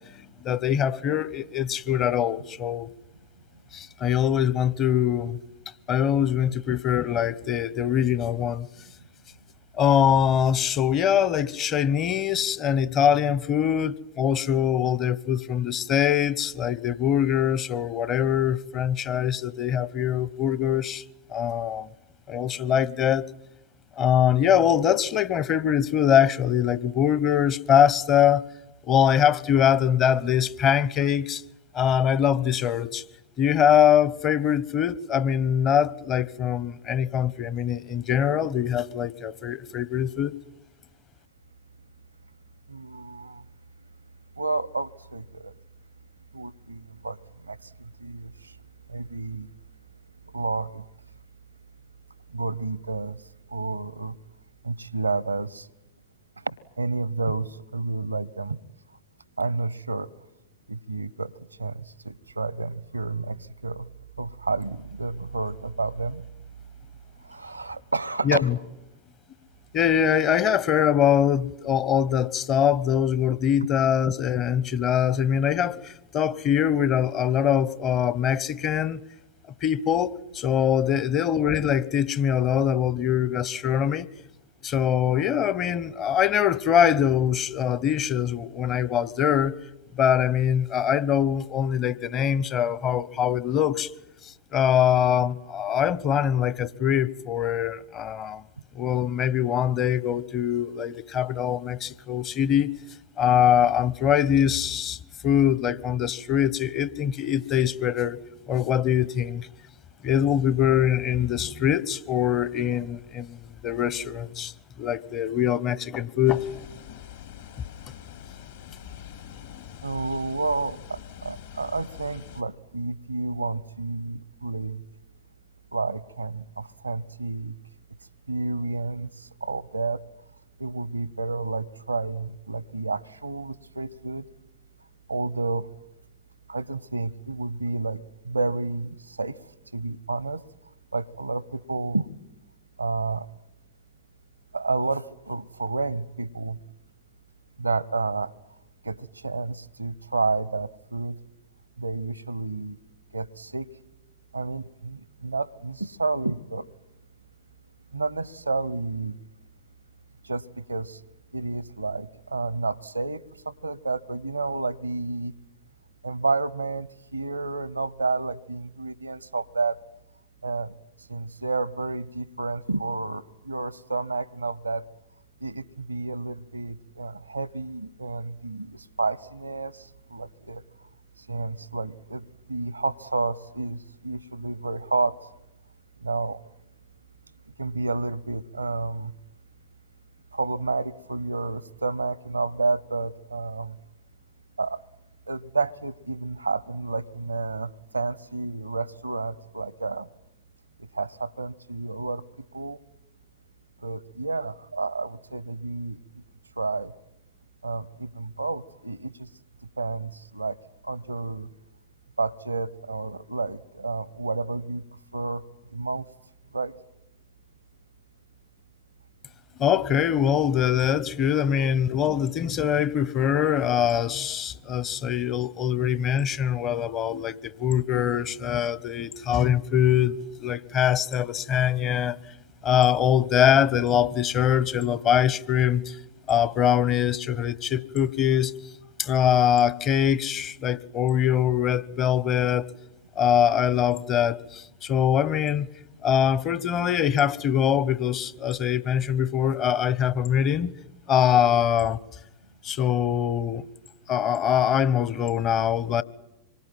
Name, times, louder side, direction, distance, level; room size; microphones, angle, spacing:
voice 1, 0.1-2.9 3.7-5.4 5.9-8.7 9.8-21.0 21.3-21.9 22.3-23.3 24.0-28.4 28.8-31.4 31.7-33.0 33.4-40.4 68.2-68.6 69.7-79.0 79.6-84.1 84.6-89.5 90.0-93.9 94.2-98.4 98.7-102.7 103.2-108.2 108.5-109.5 110.0-114.5 114.8-116.7 219.6-232.2 232.6-236.0 236.3-238.5 239.0-242.7 243.2-245.7 246.0-250.7 251.1-252.0 252.6-253.6 254.1-256.0, left 9 dB, 30° left, 1.1 m, -23 dB
voice 2, 42.7-43.4 44.4-45.5 46.3-47.2 47.5-47.6 48.0-48.3 48.9-49.5 50.3-50.8 52.3-53.2 53.5-54.1 54.6-55.7 56.5-58.6 59.4-60.1 60.7-61.3 61.6-63.4 63.6-63.8 64.2-66.2 67.3-68.5 119.8-124.8 125.7-127.5 128.3-129.1 129.4-130.0 130.6-134.2 135.1-135.7 136.5-138.0 138.2-138.9 139.2-139.3 139.7-140.4 140.9-142.1 142.8-143.3 144.5-146.6 147.6-148.3 148.8-149.0 149.2-151.1 151.8-152.8 153.1-153.7 154.3-156.6 157.9-159.1 160.2-160.4 160.7-161.0 161.3-163.2 163.6-165.3 166.0-169.8 170.4-170.7 171.1-174.8 175.4-179.7 180.1-180.6 181.3-182.2 182.5-185.2 186.0-186.4 187.6-189.1 190.3-193.8 194.6-194.8 195.3-200.1 200.9-202.2 202.5-202.8 203.8-206.0 206.6-206.9 207.6-209.1 209.8-210.6 210.8-211.5 212.2-214.8 215.1-215.4 215.7-216.0 216.5-216.7, right 3 dB, 80° right, 0.9 m, -30 dB
sound 1, 116.3-122.4, left 11 dB, 60° left, 3.3 m, -44 dB
26.5 x 23.5 x 9.3 m
figure-of-eight pair, 90°, 0 cm